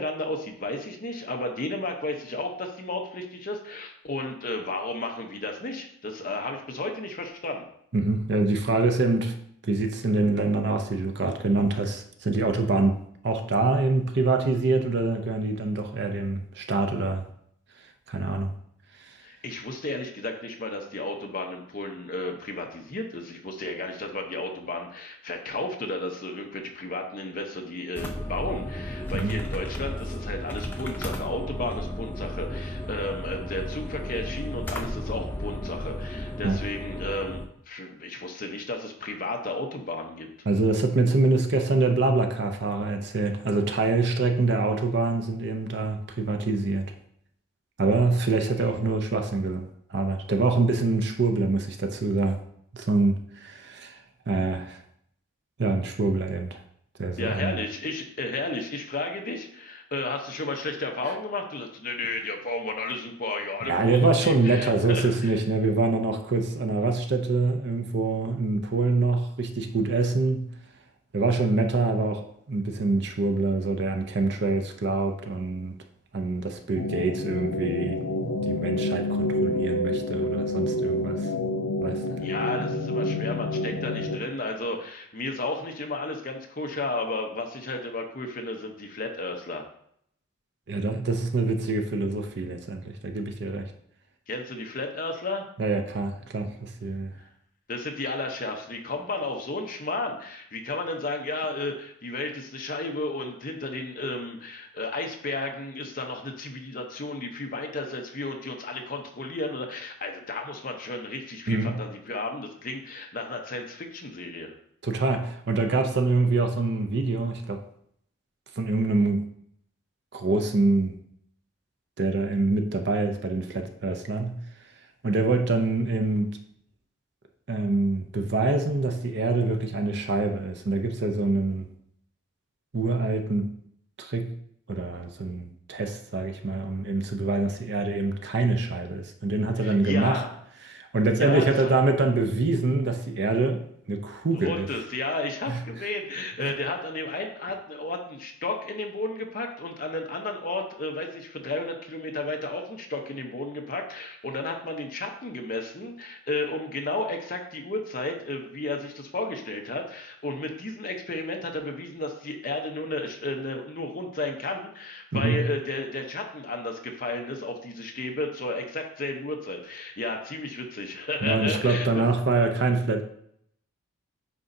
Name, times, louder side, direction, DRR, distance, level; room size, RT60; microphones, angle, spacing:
voice 1, 0.0-7.6 19.2-40.3 47.9-48.0 57.2-65.4 82.2-89.6 94.3-95.4 97.7-114.5 139.6-140.3 141.2-141.7 144.3-172.0, left 2 dB, 40° left, 4 dB, 0.8 m, -33 dB
voice 2, 7.9-9.3 9.6-17.2 18.1-18.5 19.1-19.2 29.1-29.4 36.4-36.6 40.5-46.9 47.8-52.4 52.7-54.0 54.3-54.8 55.6-56.6 57.0-57.5 63.6-70.5 71.1-75.8 76.1-81.3 81.8-82.0 90.7-93.7 95.6-97.1 111.5-111.8 114.8-117.6 118.6-119.3 120.1-121.0 122.0-124.4 125.0-126.4 127.5-131.7 132.7-133.5 134.0-134.3 134.7-140.2 140.6-143.6 143.9-144.7 145.5-145.6 146.4-146.5 165.1-165.4 171.2-173.0, right 3 dB, 50° right, 6 dB, 0.6 m, -25 dB
sound 1, 27.9-37.4, left 1 dB, 10° left, 0.4 m, -34 dB
sound 2, 76.8-84.2, left 1 dB, 85° left, 0.6 m, -28 dB
9.4 x 4.0 x 2.6 m, 0.68 s
head